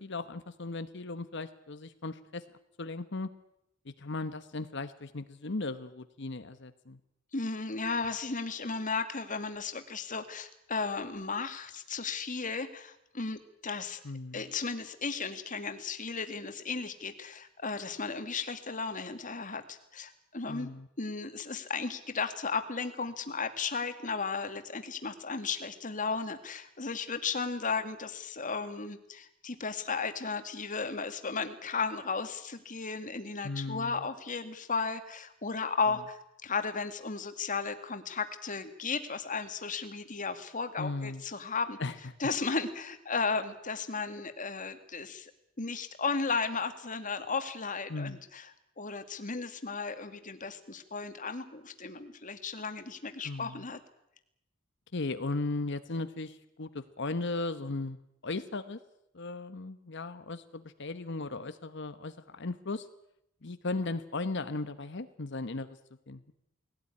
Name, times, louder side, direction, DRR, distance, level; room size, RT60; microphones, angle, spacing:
voice 1, 0.0-2.4 2.8-3.3 4.0-7.0 14.0-14.4 20.5-20.9 33.4-34.0 40.8-41.2 41.8-41.9 47.9-48.2 53.2-53.6 54.9-58.0 58.2-58.8 59.1-62.9 63.4-65.8 66.1-66.2, left 3 dB, 60° left, 11 dB, 1.1 m, -36 dB
voice 2, 7.3-14.0 14.3-20.7 21.0-41.8 42.2-45.3 45.6-53.8, left 4 dB, 40° left, 9 dB, 2.0 m, -35 dB
20.0 x 17.0 x 9.8 m, 0.80 s
head